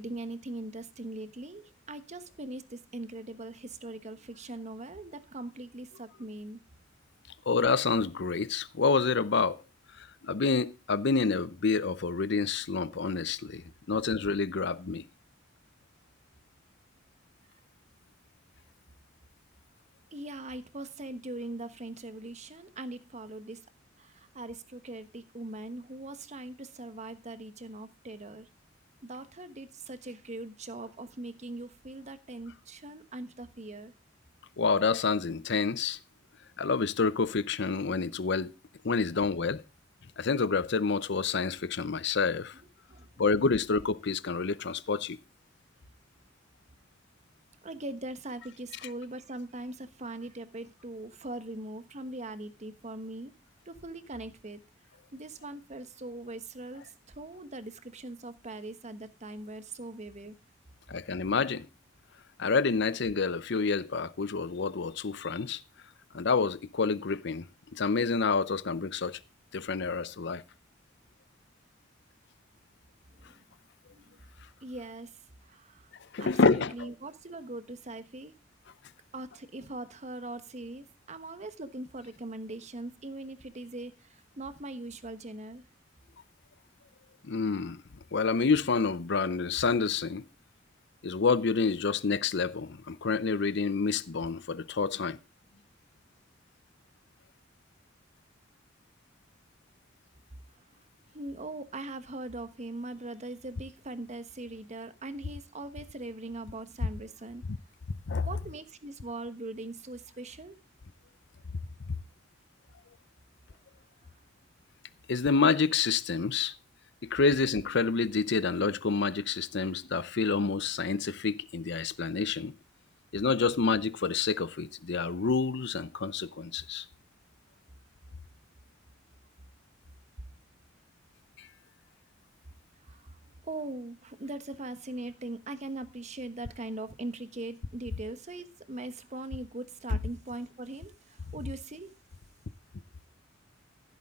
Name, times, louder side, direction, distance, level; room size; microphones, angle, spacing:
voice 1, 0.0-6.6 20.1-23.6 24.0-28.5 29.0-33.9 42.9-43.1 47.6-53.3 53.7-54.6 55.1-60.4 73.1-73.4 73.9-74.2 74.6-75.1 75.4-75.9 76.2-78.3 79.1-85.6 101.1-107.4 108.3-110.6 132.8-133.2 133.4-141.9, right 2 dB, 40° right, 1.2 m, -41 dB
voice 2, 7.5-9.6 10.0-15.0 34.6-36.0 36.6-38.5 38.8-39.6 40.2-42.5 43.2-45.2 60.9-61.7 62.4-65.6 66.1-67.5 67.7-69.2 69.5-70.4 76.1-76.9 87.2-87.8 88.1-90.2 91.0-95.2 107.5-107.6 108.1-108.3 111.9-112.0 115.1-116.5 117.0-122.5 123.1-126.9 131.4-131.5, left 4 dB, 65° left, 0.6 m, -28 dB
15.0 x 8.2 x 3.6 m
head